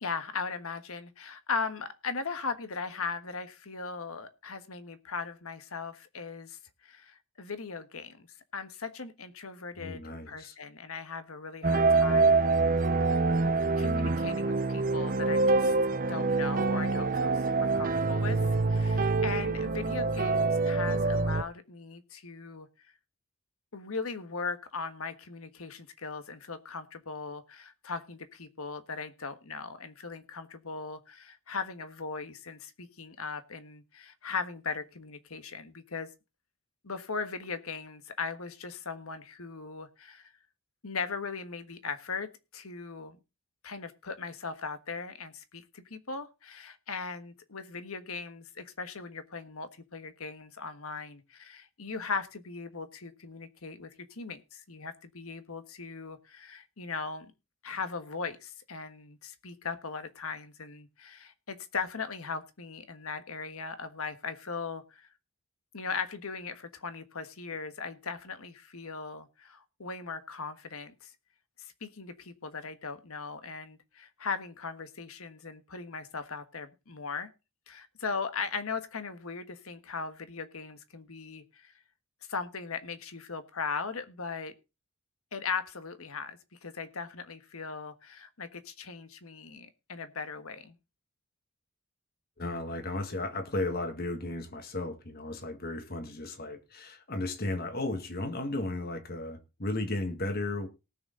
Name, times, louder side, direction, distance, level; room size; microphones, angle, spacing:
voice 1, 0.0-8.3 8.5-12.5 13.0-13.1 13.8-15.7 16.1-22.7 23.7-36.1 36.8-40.3 40.8-43.2 43.6-57.3 57.6-65.1 65.7-71.1 71.6-77.3 77.7-81.7 82.3-84.5 85.3-90.7, left 5 dB, 75° left, 1.4 m, -38 dB
voice 2, 9.8-10.5 92.4-100.7, left 2 dB, 45° left, 1.6 m, -34 dB
sound 1, 11.6-21.4, right 3 dB, 40° right, 0.7 m, -26 dB
18.5 x 6.7 x 3.8 m
head